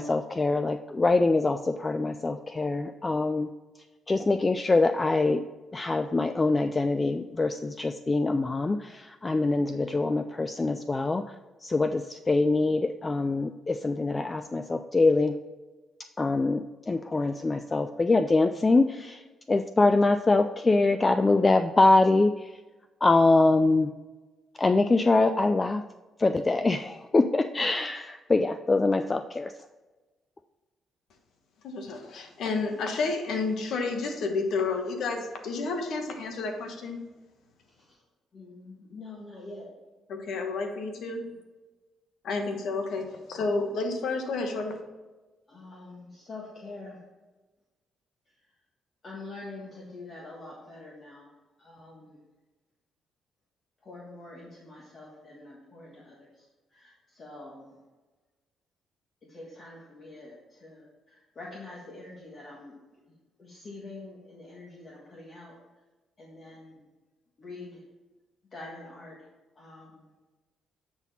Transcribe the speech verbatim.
self-care, like writing is also part of my self-care. Um, just making sure that I have my own identity versus just being a mom. I'm an individual, I'm a person as well. So what does Faye need um, is something that I ask myself daily um, and pour into myself. But yeah, dancing is part of my self-care. Got to move that body. Um, and making sure I, I laugh for the day. But yeah, those are my self-cares. That's what's up. And Ashay and Shorty, just to be thorough, you guys, did you have a chance to answer that question? Mm, no, not yet. Okay, I would like for you to. I didn't think so. Okay. So, ladies first, go ahead, Shorty. Um, self-care. I'm learning to do that a lot better now. Um, pour more into myself than I pour into others. So it takes time for me to, to recognize the energy that I'm receiving and the energy that I'm putting out, and then read Diamond Art, um,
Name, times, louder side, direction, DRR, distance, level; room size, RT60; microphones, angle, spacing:
voice 1, 0.0-3.5 4.1-5.4 5.7-11.3 11.6-15.3 16.2-19.2 19.5-22.5 23.0-23.9 24.6-25.8 26.2-29.5, left 3 dB, 25° left, 8 dB, 0.3 m, -24 dB
voice 2, 31.6-37.0 40.1-41.2 42.2-44.8, left 3 dB, 70° left, 5 dB, 1.2 m, -30 dB
voice 3, 37.7-38.0 38.3-39.7 45.5-47.0 48.2-48.6 49.0-51.3 51.6-52.2 53.8-57.8 59.2-62.8 63.1-65.5 66.2-66.9 67.4-67.8 68.5-69.3 69.5-70.1, left 2 dB, 40° left, -3 dB, 1.5 m, -45 dB
8.6 x 4.1 x 4.1 m, 1.2 s
cardioid pair, 90°, 0 cm